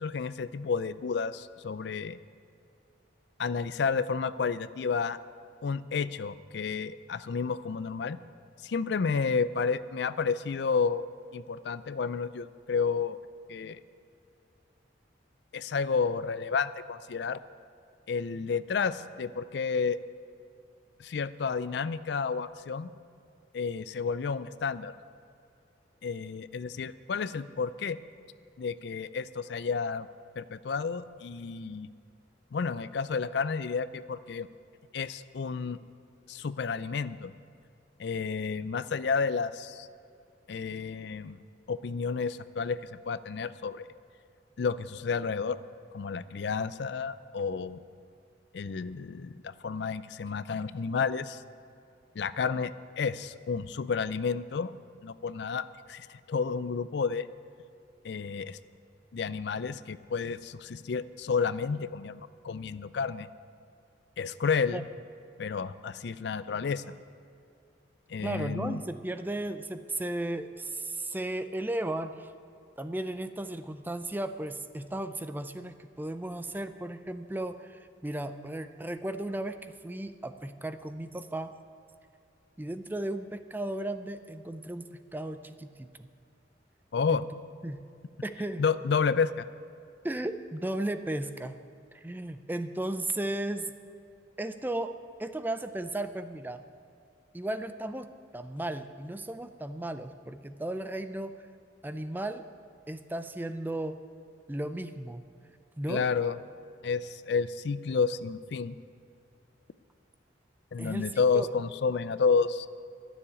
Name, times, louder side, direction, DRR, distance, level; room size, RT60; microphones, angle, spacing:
voice 1, 0.0-2.2 3.4-5.2 5.6-8.2 8.6-11.0 11.3-13.2 13.5-13.8 15.5-17.4 18.1-20.0 21.0-22.9 23.5-24.9 26.0-28.0 28.6-30.1 30.4-31.9 32.5-34.5 34.9-35.8 36.3-37.3 38.0-39.9 40.5-41.4 41.7-42.8 43.1-43.9 44.6-45.6 45.9-47.8 48.5-51.4 52.2-54.7 55.0-57.3 58.0-58.6 59.1-63.3 64.2-64.8 65.4-66.8 68.1-68.8 86.9-87.3 88.6-89.5 105.9-106.4 106.8-108.8 110.7-112.7, left 5 dB, 60° left, 15 dB, 0.4 m, -31 dB
voice 2, 68.2-72.3 72.8-81.5 82.6-86.1 87.1-87.2 87.6-87.8 88.2-88.6 90.0-91.6 91.9-93.7 94.4-96.6 97.3-101.5 101.8-102.4 102.9-104.0 104.5-105.2 105.8-106.1 110.8-111.5, right 1 dB, 10° right, 10 dB, 0.4 m, -35 dB
13.0 x 7.1 x 9.8 m, 2.4 s
head